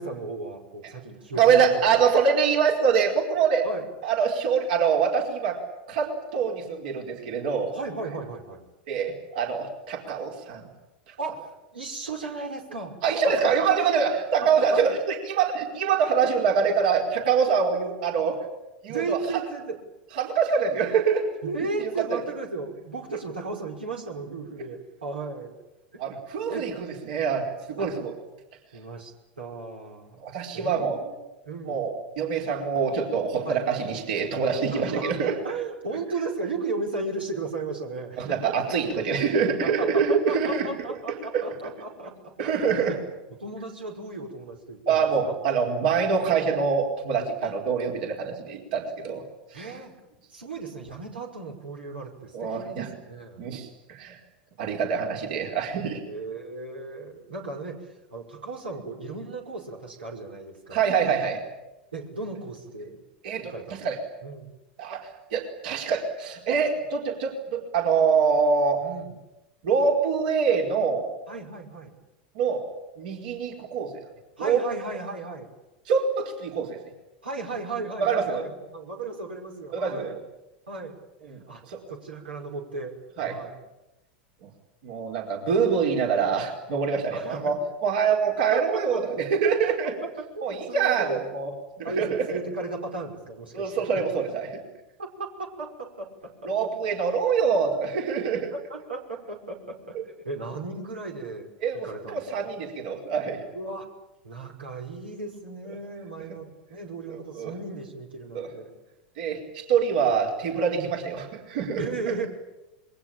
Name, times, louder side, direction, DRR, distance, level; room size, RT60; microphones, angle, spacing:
voice 1, 0.0-1.7 3.6-3.9 7.7-8.6 11.2-13.0 13.2-13.8 14.4-14.8 18.9-19.8 21.4-25.6 26.5-26.7 27.8-27.9 28.7-30.2 30.5-31.2 31.5-31.8 33.4-33.6 34.7-38.7 39.6-42.3 42.6-43.0 43.4-45.4 47.4-47.5 49.5-49.9 50.3-53.4 56.1-60.8 61.9-63.0 63.4-63.8 64.2-64.5 68.8-69.2 71.3-71.9 74.4-75.5 77.2-80.2 80.7-81.0 81.5-81.6 81.9-83.6 87.1-87.5 88.5-89.0 90.2-91.2 91.8-93.9 95.0-96.1 96.4-96.5 98.5-100.0 100.2-101.5 101.8-102.5 103.5-103.9 104.2-108.7 110.1-110.2 110.8-111.0 111.8-112.3, right 3 dB, 85° right, 1 dB, 5.2 m, -35 dB
voice 2, 1.4-3.6 4.0-5.6 5.9-7.7 8.9-10.7 13.0-18.4 18.8-19.2 20.2-21.3 22.1-22.2 26.0-28.1 30.2-31.0 31.6-35.3 38.2-40.7 41.3-41.4 42.4-43.0 44.9-49.2 49.5-49.6 52.3-52.9 53.4-54.2 54.6-56.0 60.7-61.4 63.2-64.0 64.8-68.8 69.6-71.1 72.3-72.6 73.0-74.0 74.4-74.6 75.9-76.8 78.0-78.4 79.7-80.1 81.3-81.4 81.7-81.8 83.2-83.4 84.8-89.9 90.4-91.5 91.8-92.4 93.5-94.6 96.4-98.5 99.9-100.0 101.6-103.4 107.1-107.5 108.3-108.5 109.2-111.8, right 6 dB, 60° right, 1 dB, 4.8 m, -25 dB
27.5 x 22.5 x 8.9 m, 0.98 s
figure-of-eight pair, 90°, 5 cm